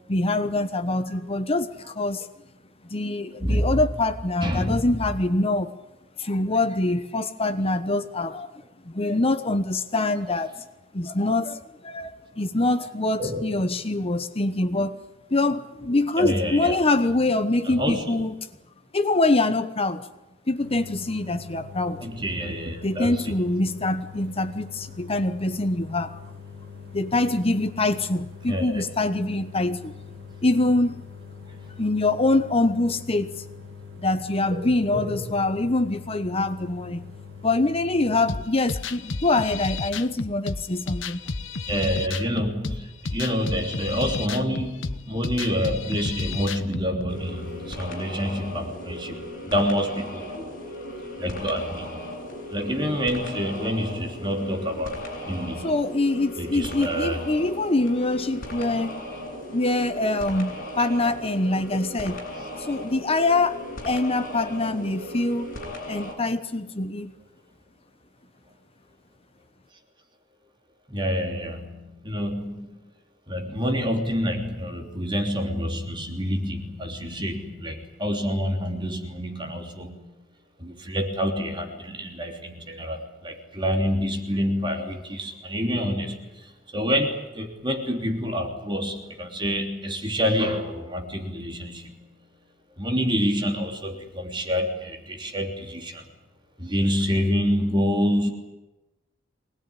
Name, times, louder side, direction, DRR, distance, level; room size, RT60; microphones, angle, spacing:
voice 1, 0.1-2.3 2.9-5.7 6.2-8.5 8.8-10.5 10.9-15.0 15.3-18.3 18.9-20.1 20.5-22.0 22.8-26.2 26.9-29.9 30.4-31.0 31.8-33.3 34.0-37.0 37.4-41.2 55.6-59.0 59.5-62.2 62.6-63.6 63.8-65.5 65.9-67.1, left 2 dB, 30° left, 10 dB, 1.1 m, -24 dB
voice 2, 3.4-3.8 4.4-4.8 13.2-13.5 15.9-16.8 17.6-18.2 22.0-23.2 28.5-28.8 34.5-35.3 41.7-49.2 49.5-50.5 51.2-52.0 52.5-55.0 55.3-55.7 56.4-57.3 61.7-61.8 70.9-72.7 73.3-80.0 80.6-86.2 86.7-91.9 92.8-96.0 96.6-98.3, equal, 25° right, 3 dB, 3.2 m, -27 dB
sound 1, 20.6-38.4, left 5 dB, 85° right, 2.4 m, -43 dB
sound 2, 38.3-46.9, left 4 dB, 70° left, 1.2 m, -32 dB
sound 3, 47.1-66.1, left 1 dB, 45° left, 7.2 m, -37 dB
24.5 x 19.5 x 9.9 m, 1.0 s
head